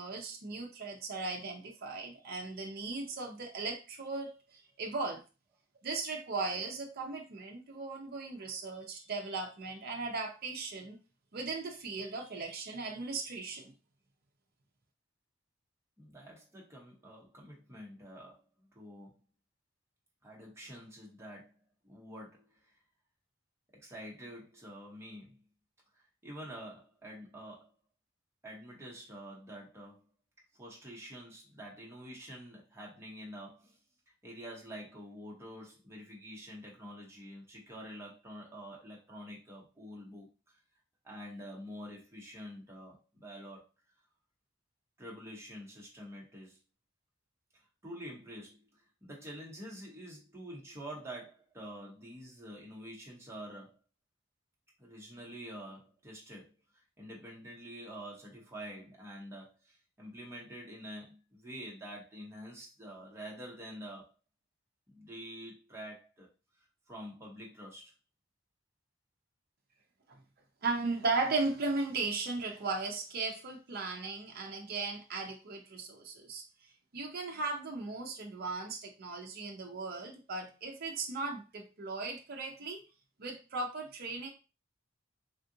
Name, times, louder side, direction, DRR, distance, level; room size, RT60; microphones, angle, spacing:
voice 1, 0.0-5.2 5.8-11.0 11.3-13.7 70.6-76.4 76.9-82.8 83.2-84.3, right 3 dB, 50° right, 2 dB, 0.6 m, -37 dB
voice 2, 16.0-19.2 20.2-21.5 21.8-22.7 23.7-25.4 25.9-27.7 28.4-30.0 30.6-33.8 34.2-40.3 41.0-43.6 45.0-46.6 47.5-53.8 54.8-64.1 64.9-66.3 66.9-67.9, equal, 15° right, -3 dB, 1.0 m, -47 dB
3.6 x 2.4 x 2.7 m, 0.32 s
head